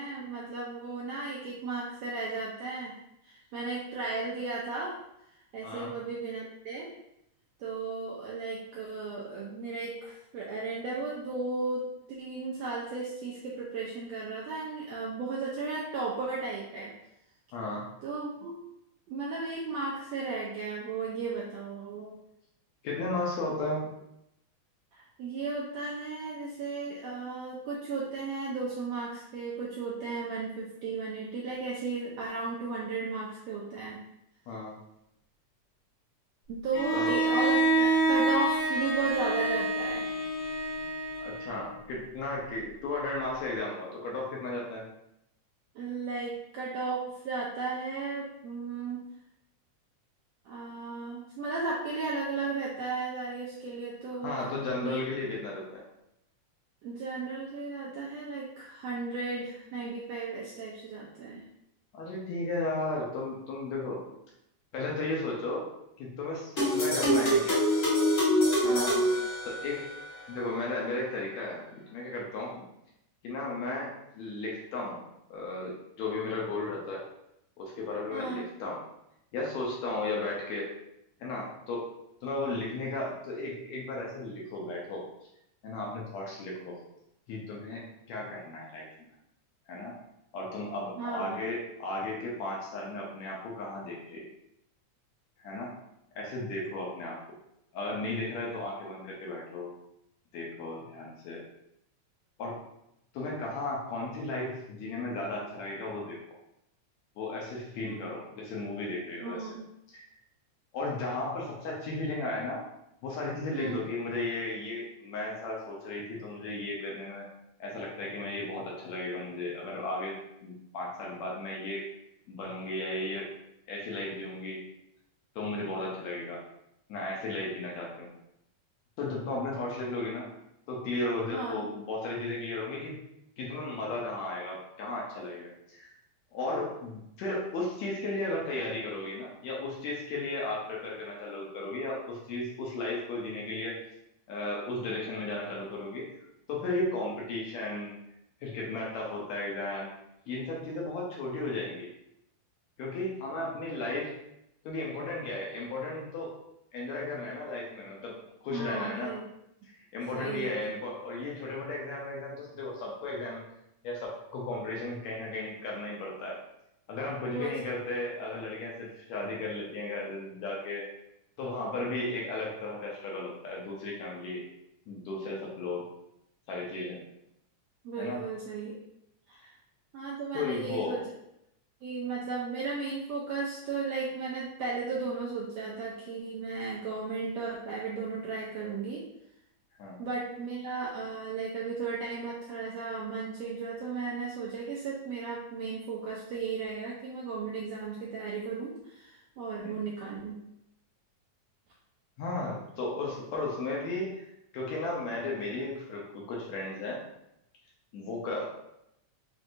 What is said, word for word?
मतलब वो ना एक एक मार्क्स से रह जाते हैं। मैंने एक ट्रायल दिया था, ऐसे ही वो हाँ। भी बिना पढ़े। तो लाइक मेरा एक फ्रेंड है, वो दो तीन साल से इस चीज़ की प्रिपरेशन कर रहा था एंड बहुत अच्छा, मेरा टॉपर टाइप है। हाँ। तो मतलब एक मार्क्स से रह गया वो, ये बताओ वो। कितने मार्क्स का होता है वो? ये होता है जैसे अ, कुछ होते हैं दो सौ मार्क्स के, कुछ होते हैं one fifty, one eighty, like ऐसे अराउंड टू हंड्रेड मार्क्स के होते हैं। हाँ। तो चलो। ए, और कट ऑफ भी बहुत ज्यादा रहता है। अच्छा, कितना कि टू हंड्रेड मार्क्स का एग्जाम हुआ तो कट ऑफ कितना जाता है? लाइक कट ऑफ जाता है हम्म, अ, मतलब सबके लिए अलग अलग रहता है सारे, इसके लिए तो हाँ, तो जनरल के लिए कितना रहता है? जनरल के लिए जाता है लाइक हंड्रेड नाइन्टी फाइव, इस टाइप से जाता है। अरे ठीक है यार, तुम तुम देखो, पहले तो ये सोचो कि तुम्हें उसमें करना है ठीक है। हाँ। तो एक, देखो मेरा मेरा एक तरीका है। मैं क्या करता हूँ कि ना मैं लिखता हूँ, अ, जो भी मेरा गोल रहता है उसके बारे में मैं हाँ। लिखता हूँ या सोचता हूँ या बैठ के, है ना। तो तुम्हें वो लिखने का, तो एक एक बार ऐसे लिखो, बैठो, है ना, अपने थॉट्स लिखो कि तुम्हें क्या करना है लाइफ में, है ना। और तुम अब हाँ। आगे आगे के पांच साल में अपने आप को कहाँ देख रही हो, है ना। ऐसे देखो अपने आप को। अगर नहीं दिख रहा है तो आंखें बंद करके बैठो, देखो ध्यान से। और तुम्हें कहाँ कौन सी लाइफ जीने में ज्यादा अच्छा लगेगा वो देखो। वो ऐसे फील करो जैसे मूवी देख रही हो वैसे। हाँ। और जहां पर सबसे अच्छी फीलिंग आए ना, वो सारी चीजें लिख दो हम्म। कि मुझे ये ये मैं ऐसा सोच रही थी, तो मुझे ये करने में ऐसा लगता है कि मैं ये बहुत अच्छा लगेगा मुझे, अगर आगे पांच साल बाद मैं ये बनूंगी या ये ऐसी लाइफ जीऊंगी तो मुझे बहुत अच्छा लगेगा। मैं ऐसी लाइफ जीना चाहती हूँ। तो जब तुम अपने थॉट्स लिख लोगे ना, तो क्लियर हो जा- वो हाँ। बहुत सारी चीजें क्लियर होंगी कि कि तुम्हें मजा कहाँ आएगा, कहाँ अच्छा लगेगा। और फिर उस चीज के लिए अगर तैयारी करोगी ना, या उस चीज के लिए आप प्रिपेयर करना चालू करोगी, या उस चीज उस लाइफ को जीने के लिए अ, उस डायरेक्शन में जाना चालू करोगी, तो फिर ये कंपटीशन, फिर कितना टफ होता है एग्जाम, इन सब चीजें बहुत छोटी हो जाएंगी। क्योंकि हमें अपनी लाइफ, क्योंकि इम्पोर्टेंट क्या है, इम्पोर्टेंट तो एंजॉय करना है ना लाइफ में, मतलब खुश रहना हाँ, है ना। राइट। इम्पोर्टेंट सही ये है। है impo- और ये छोटे मोटे एग्जाम एग्जाम तो देखो, सबको एग्जाम या सबको कंपटीशन कहीं ना कहीं करना ही पड़ता है। अगर हम कुछ भी बहुत नहीं सही। करते, अगर लड़कियां सिर्फ शादी कर लेती हैं घर जाके, तो वहां पर भी एक अलग तरह का स्ट्रगल होता है, दूसरी फैमिली, दूसरे सब लोग, सारी चीजें, है ना। बिल्कुल सही। हाँ, तो तो मैंने वो, यही सोचा कि मतलब मेरा मेन फोकस तो लाइक मैंने पहले तो दोनों सोचा था कि मैं गवर्नमेंट और प्राइवेट दोनों ट्राई करूंगी। हाँ। बट मेरा लाइक अभी थोड़ा टाइम बाद थोड़ा सा मन चेंज हुआ, तो मैंने सोचा कि सिर्फ मेरा मेन फोकस तो यही रहेगा कि मैं गवर्नमेंट एग्जाम्स की तैयारी करूं और वो हम्म। निकालूं। हाँ, तो उस पर उसमें भी, क्योंकि ना मेरे मेरी भी एक, कुछ फ्रेंड्स हैं, वो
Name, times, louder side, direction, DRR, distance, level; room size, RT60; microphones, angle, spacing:
voice 1, 0.0-3.0 3.2-5.0 5.5-6.9 7.6-16.9 18.0-18.6 19.1-22.1 24.9-34.0 36.5-40.1 45.7-49.1 50.4-54.4 54.8-55.0 56.8-61.4 68.6-69.1 78.1-78.5 91.0-91.4 107.8-108.0 109.2-109.7 113.5-113.8 131.3-131.7 158.5-159.2 160.1-160.6 167.2-167.5 177.8-178.7 179.3-179.5 179.9-181.0 181.8-189.0 190.0-200.4, right 4 dB, 80° right, -4 dB, 1.5 m, -35 dB
voice 2, 17.5-17.8 22.8-23.9 34.5-34.8 36.9-37.2 41.2-44.9 54.2-55.8 61.9-64.0 64.7-65.7 66.0-67.7 68.6-68.9 69.4-69.9 70.3-72.6 73.2-75.0 75.3-77.0 77.6-78.8 79.3-80.7 81.2-81.9 82.2-85.0 85.6-86.8 87.3-88.9 89.7-90.0 90.3-94.3 95.4-95.7 96.2-97.2 97.7-99.7 100.3-101.4 102.4-102.6 103.1-106.2 107.2-109.5 109.9-110.1 110.7-112.6 113.0-117.3 117.6-120.2 120.4-121.9 122.3-123.3 123.7-124.6 125.4-126.4 126.9-128.1 129.0-130.3 130.7-133.0 133.4-135.9 136.3-143.8 144.3-146.1 146.5-148.0 148.4-149.9 150.3-151.9 152.8-154.1 154.6-156.3 156.7-159.1 159.7-163.4 163.8-166.4 166.9-170.9 171.4-174.5 174.9-175.8 176.5-177.0 178.0-178.2 180.3-181.0 189.8-190.0 199.6-199.8 202.2-204.3 204.5-207.0 207.9-208.4, left 2 dB, 70° left, -3 dB, 1.8 m, -35 dB
Bowed string instrument, 36.7-41.8, right 2 dB, 90° left, 1.2 m, -27 dB
sound 1, 66.6-70.0, equal, 55° left, 0.8 m, -25 dB
6.0 x 2.6 x 2.5 m, 0.80 s
omnidirectional pair, 3.6 m